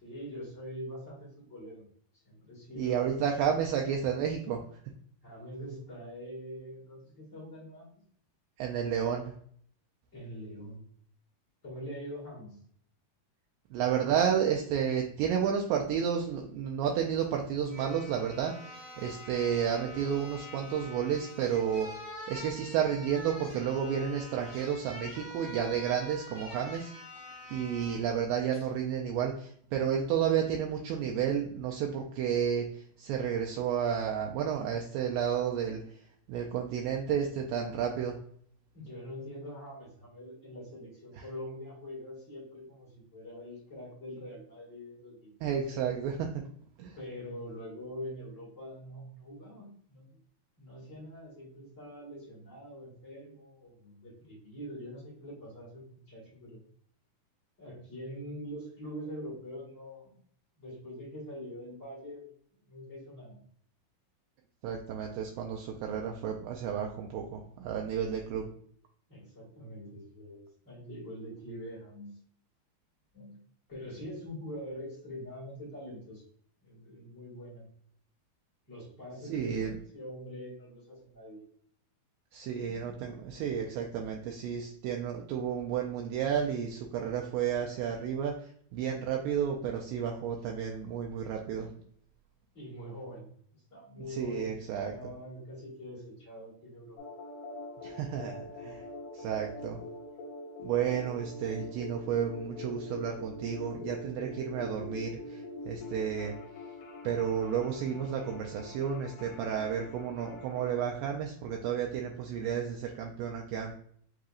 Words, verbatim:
Sí, yo soy bastante futbolero. Siempre he Y sido. ahorita James aquí está en México, James está en. ¿Dónde es que está jugando antes? en el León. En León. ¿Cómo le ha ido a James? La verdad, este, tiene buenos partidos, no, no ha tenido partidos malos, la verdad. Este, ha metido unos cuantos goles, pero es que sí está rindiendo porque luego vienen extranjeros a México ya de grandes como James y la verdad ya no rinden igual. Pero él todavía tiene mucho nivel, no sé por qué se regresó a, bueno, a este lado del, del continente este tan rápido. Yo no entiendo a James. James en la selección Colombia juega siempre como si fuera el crack del Real Madrid en dos mil quince, Exacto. pero luego en Europa no, no jugaba, no, no hacía nada, siempre estaba lesionado, enfermo, deprimido. Yo no sé qué le pasaba a ese muchacho, pero aquí en los clubes europeos no, después de que salió del Bayern, nunca hizo nada. Exactamente, es cuando su carrera fue hacia abajo un poco, a nivel de club. Exactamente, sí, ahí llegó el declive de James. Pero sí es un jugador extremadamente talentoso, es, es muy bueno. Los pases que Sí, tiene ese hombre no los hace nadie. sí, no tengo, sí, exactamente, sí, s- tiene, tuvo un buen mundial y su carrera fue hacia arriba, bien rápido, pero sí bajó también muy, muy rápido. Y muy joven, está muy Sí, joven, exacto, estaba casi que desechado aquí en Europa. exacto. Bueno, este, Gino, fue mucho gusto hablar contigo. Ya tendré que irme a dormir, este, pero luego seguimos la conversación, este, para ver cómo no, cómo le va a James, porque todavía tiene posibilidades de ser campeón acá.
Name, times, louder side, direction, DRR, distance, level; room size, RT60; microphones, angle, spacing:
voice 1, 0.0-1.9 2.2-3.2 5.2-7.9 10.1-10.8 11.6-12.6 38.7-45.8 46.9-50.2 50.6-56.6 57.6-60.2 60.6-63.4 69.1-72.2 73.1-73.4 73.7-76.2 76.6-77.7 78.7-81.4 92.5-97.0, equal, 45° left, -8 dB, 1.0 m, -44 dB
voice 2, 2.8-4.6 8.6-9.3 13.7-21.9 22.3-26.9 27.5-35.8 36.3-38.2 45.4-46.4 46.8-47.0 64.6-68.5 79.3-79.8 82.3-88.3 88.7-91.7 94.1-94.9 97.8-98.8 99.1-99.8 100.6-105.4 105.7-106.4 107.0-113.7, right 8 dB, 85° right, 1 dB, 2.0 m, -31 dB
sound 1, 17.2-17.3 17.7-28.0 28.5-28.7, left 1 dB, 65° left, 1.6 m, -46 dB
UI Seatbelt signal similar(Sytrus Eq chrs flngr xctr rvrb), 17.8-19.0 19.8-21.0 21.8-23.0 23.8-25.0, right 7 dB, 65° right, 0.9 m, -53 dB
sound 2, 97.0-110.8, left 2 dB, 90° left, 1.6 m, -44 dB
6.1 x 2.8 x 2.4 m, 0.62 s
omnidirectional pair, 4.5 m